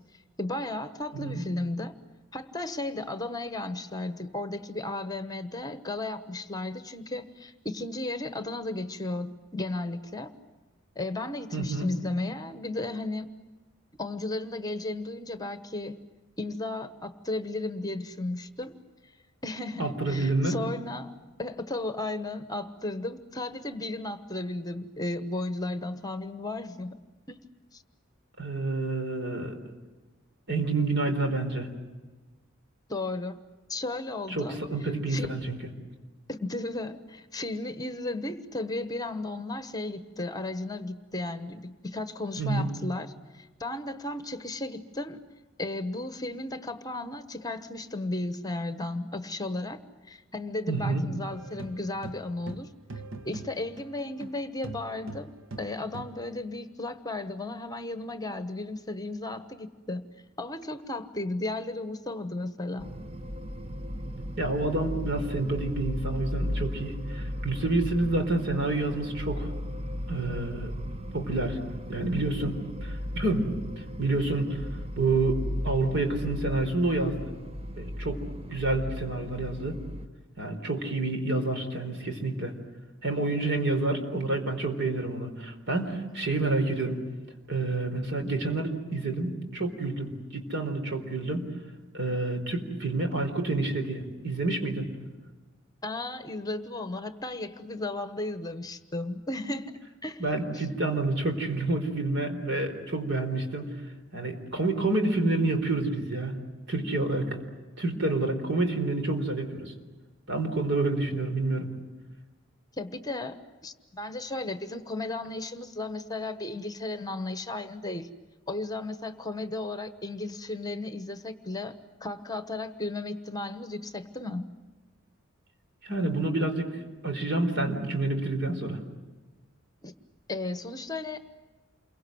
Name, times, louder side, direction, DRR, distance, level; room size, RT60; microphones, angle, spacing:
voice 1, 0.1-1.9 2.3-10.3 10.9-13.3 14.0-16.0 16.4-18.7 19.4-21.1 21.4-27.0 27.3-27.4 27.7-27.8 32.9-33.4 33.7-34.6 35.1-35.3 36.3-45.2 45.6-49.8 50.1-52.7 53.2-55.3 55.6-60.1 60.4-62.9 95.8-99.7 100.0-100.7 112.8-118.1 118.5-124.5 129.8-129.9 130.3-131.2, left 2 dB, 20° left, 10 dB, 1.2 m, -34 dB
voice 2, 1.1-1.4 11.5-11.9 19.8-20.6 28.4-29.6 30.5-31.7 34.3-35.6 42.4-42.7 50.7-51.0 64.4-69.5 70.1-70.7 71.1-71.6 71.9-73.6 74.0-74.6 75.0-77.3 77.8-78.2 78.5-79.8 80.4-82.5 83.0-87.0 87.5-91.4 91.9-94.9 100.2-103.7 104.1-106.3 106.7-107.4 107.8-109.7 110.3-111.7 125.8-126.7 127.0-128.8, right 2 dB, 60° right, 5 dB, 4.4 m, -28 dB
sound 1, 51.3-54.4 54.6-56.2, right 2 dB, 80° right, 1.2 m, -43 dB
sound 2, 62.8-80.1, equal, 30° right, 0.9 m, -36 dB
28.5 x 23.0 x 7.9 m, 1.3 s
head